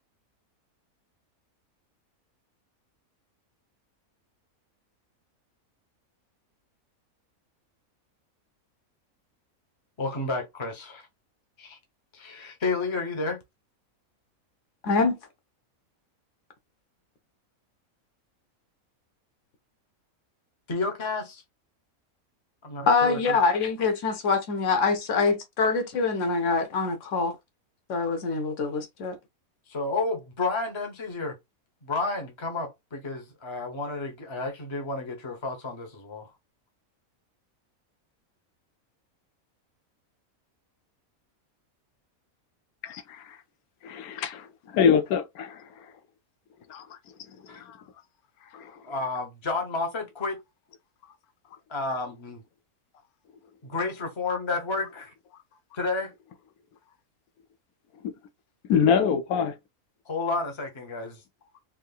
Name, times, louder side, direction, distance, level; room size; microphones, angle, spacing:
voice 1, 10.0-11.1 11.6-11.8 12.1-13.4 20.7-21.4 22.6-23.4 29.7-31.4 31.8-36.3 47.5-47.6 48.9-50.4 51.7-52.4 53.6-55.1 55.7-56.1 60.1-61.2, left 3 dB, 25° left, 0.7 m, -31 dB
voice 2, 14.8-15.2 22.9-27.4 27.9-29.2, left 4 dB, 60° left, 1.1 m, -24 dB
voice 3, 42.8-43.2 43.8-45.6 46.7-46.8 47.7-47.8 48.5-48.7 58.0-58.1 58.7-59.5, left 7 dB, 85° left, 1.1 m, -24 dB
3.6 x 2.8 x 2.3 m
omnidirectional pair, 1.5 m